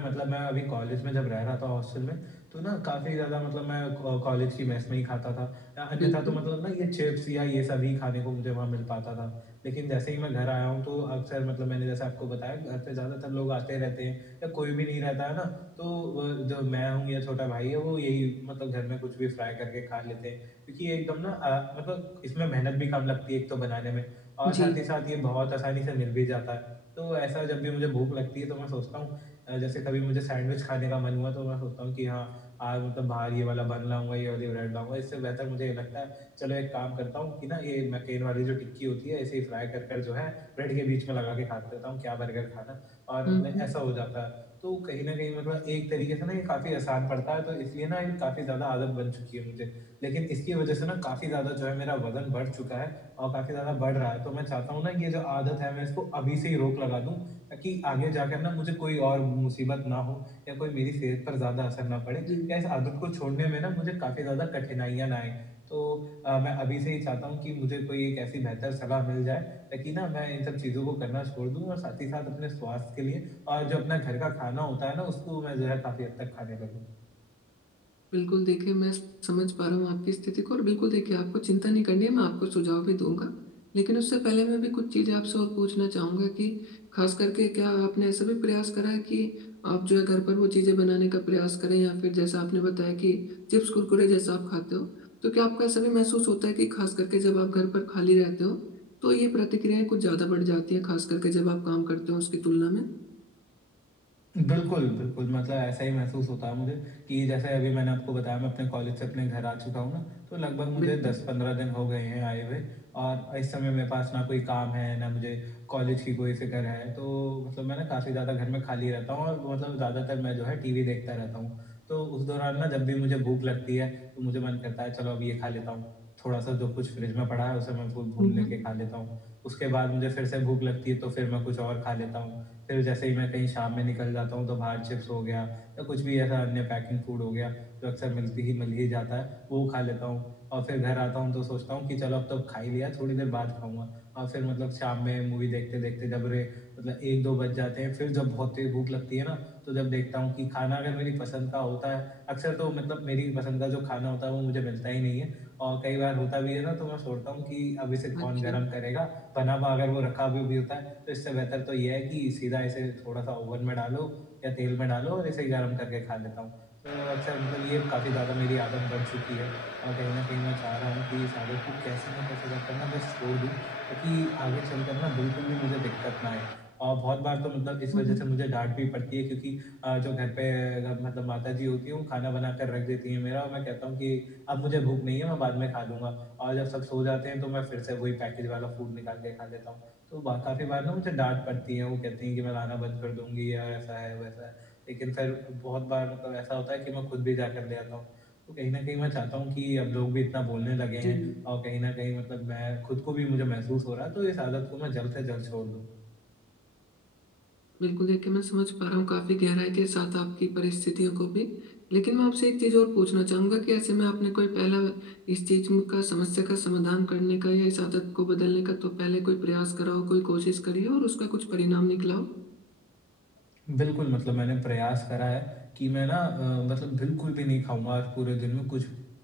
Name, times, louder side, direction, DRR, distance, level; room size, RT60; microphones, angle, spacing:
voice 1, 0.0-9.3 9.6-15.5 15.8-20.4 20.7-24.0 24.4-26.6 27.0-29.1 29.5-32.3 32.6-36.1 36.4-42.8 43.1-44.3 44.6-49.7 50.0-52.9 53.2-57.2 57.6-60.2 60.5-62.2 62.5-65.3 65.7-66.0 66.2-69.4 69.7-73.2 73.5-76.8 104.3-110.0 110.3-112.6 112.9-121.5 121.9-123.9 124.2-125.8 126.2-129.1 129.4-132.4 132.7-135.5 135.8-137.5 137.8-140.2 140.5-143.9 144.1-149.4 149.7-155.3 155.6-164.1 164.4-166.5 166.8-169.5 169.8-173.7 174.0-176.4 176.8-184.2 184.5-186.1 186.4-189.8 190.1-194.5 194.9-198.0 198.6-201.2 201.4-205.9 223.7-225.4 225.8-228.9, equal, 15° left, 2 dB, 2.0 m, -31 dB
voice 2, 5.9-6.4 24.4-24.7 43.3-43.6 62.3-62.5 78.1-79.0 79.2-83.3 83.7-86.6 86.9-89.3 89.6-93.2 93.5-94.9 95.2-98.6 99.0-102.9 110.8-111.1 128.2-128.5 128.8-128.9 158.1-158.6 177.9-178.2 201.0-201.3 207.8-211.5 211.9-214.9 215.3-222.3, left 1 dB, 70° left, 9 dB, 1.2 m, -26 dB
sound 1, 166.9-176.5, left 3 dB, 50° left, 1.7 m, -38 dB
28.5 x 13.5 x 3.1 m, 0.90 s
head